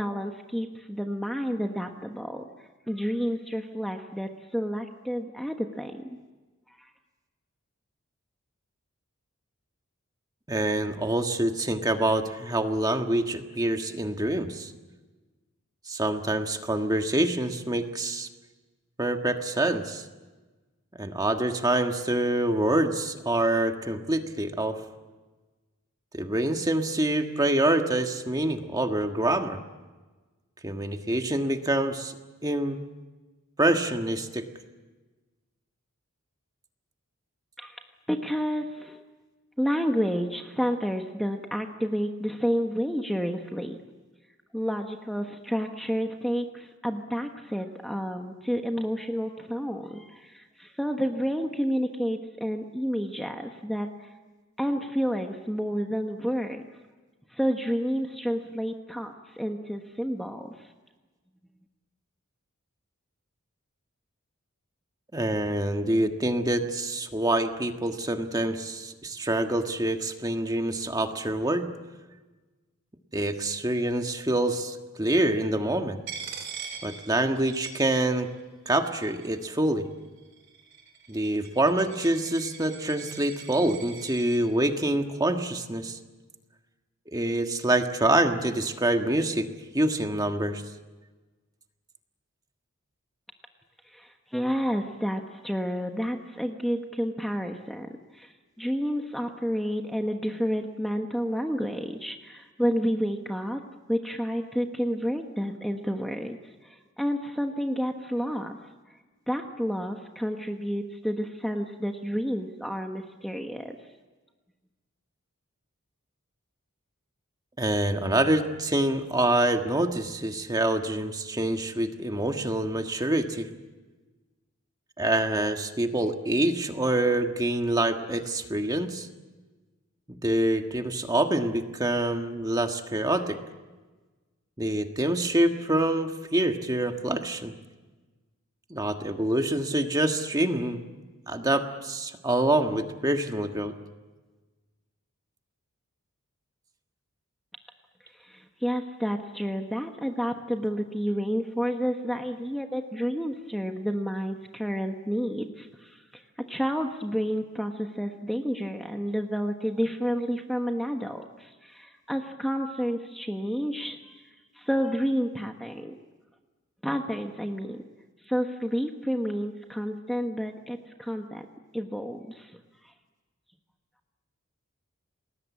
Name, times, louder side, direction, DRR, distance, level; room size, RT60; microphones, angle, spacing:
voice 1, 0.0-6.0 6.8-6.9 37.6-37.8 38.1-39.0 39.6-43.8 44.5-54.1 54.6-56.7 57.3-60.7 93.8-103.6 103.9-108.6 108.9-109.0 109.3-113.8 148.1-156.2 156.5-164.2 164.5-166.0 166.8-167.8 168.2-171.4 171.7-172.6 172.8-172.9, equal, ahead, 3 dB, 1.2 m, -30 dB
voice 2, 10.5-14.7 15.9-18.3 19.0-20.0 21.0-24.8 26.1-29.6 30.6-32.2 32.4-32.8 33.6-34.4 65.1-71.7 73.1-76.0 76.8-78.3 78.6-79.9 81.1-86.0 87.1-89.5 89.7-90.6 117.6-123.5 125.0-129.1 130.2-133.4 134.6-137.5 138.7-140.8 141.3-143.7, right 1 dB, 20° right, 5 dB, 1.6 m, -26 dB
Coin (dropping), 76.1-78.4 78.7-79.5 80.2-84.4, right 6 dB, 60° right, 6.7 m, -42 dB
29.5 x 20.5 x 8.4 m, 1.3 s
head